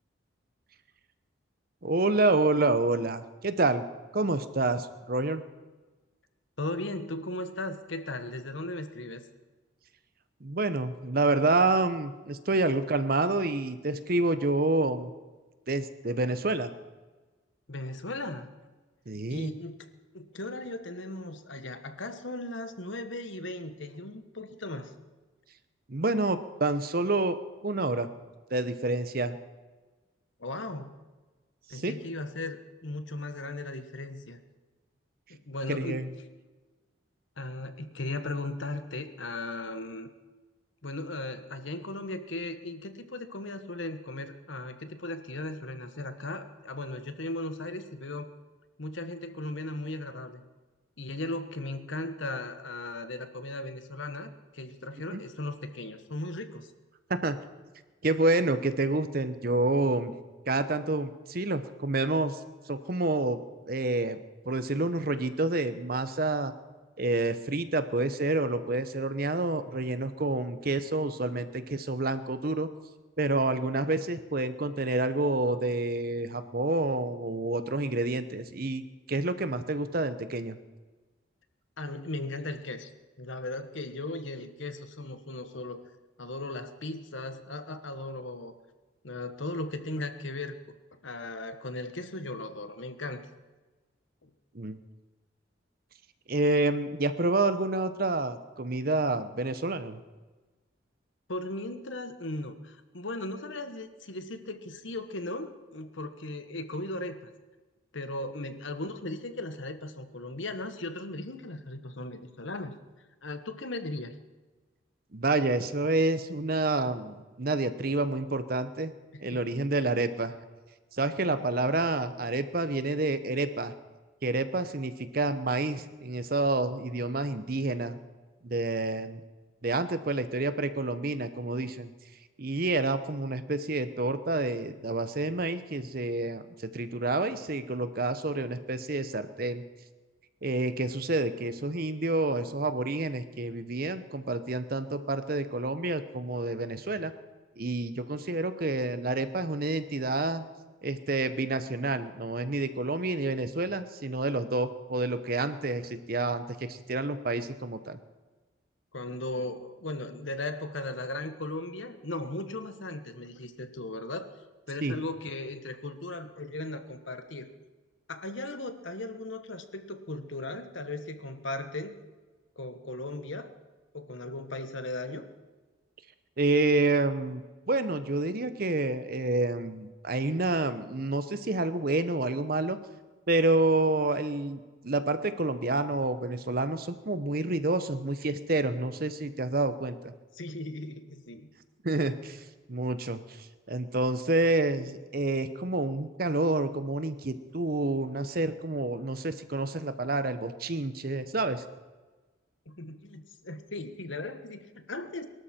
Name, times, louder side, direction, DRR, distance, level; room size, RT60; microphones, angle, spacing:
voice 1, 1.8-3.8 4.1-5.4 10.4-15.1 15.7-16.7 19.1-19.5 25.9-27.4 27.6-28.1 28.5-29.4 31.7-31.9 35.7-36.1 55.1-55.2 57.1-57.4 58.0-60.1 60.5-62.4 62.7-63.4 63.7-64.2 64.5-66.5 67.0-72.7 73.2-80.6 94.5-94.8 96.3-100.0 115.1-118.9 119.2-120.4 120.9-123.7 124.2-128.0 128.4-129.2 129.6-131.9 132.4-136.5 136.7-139.6 140.4-147.1 147.6-150.5 150.8-158.0 164.8-164.9 176.4-177.4 177.7-182.8 183.3-190.1 191.8-192.4 192.7-201.6, right 2 dB, 50° right, 12 dB, 0.9 m, -28 dB
voice 2, 6.6-9.2 17.7-18.5 19.1-19.9 20.1-24.9 30.4-30.9 31.7-34.4 35.3-36.0 37.4-40.1 40.8-48.3 48.8-50.4 51.0-56.7 81.8-82.9 83.2-85.8 86.2-88.5 89.0-90.5 91.0-93.2 94.2-94.3 101.3-107.3 107.9-112.8 113.2-114.2 119.1-119.4 121.2-121.5 158.9-164.3 164.7-167.5 168.1-171.9 172.6-173.5 173.9-175.3 190.3-191.5 202.7-205.3, left 2 dB, 75° left, 9 dB, 1.3 m, -37 dB
23.0 x 13.0 x 4.4 m, 1.2 s
head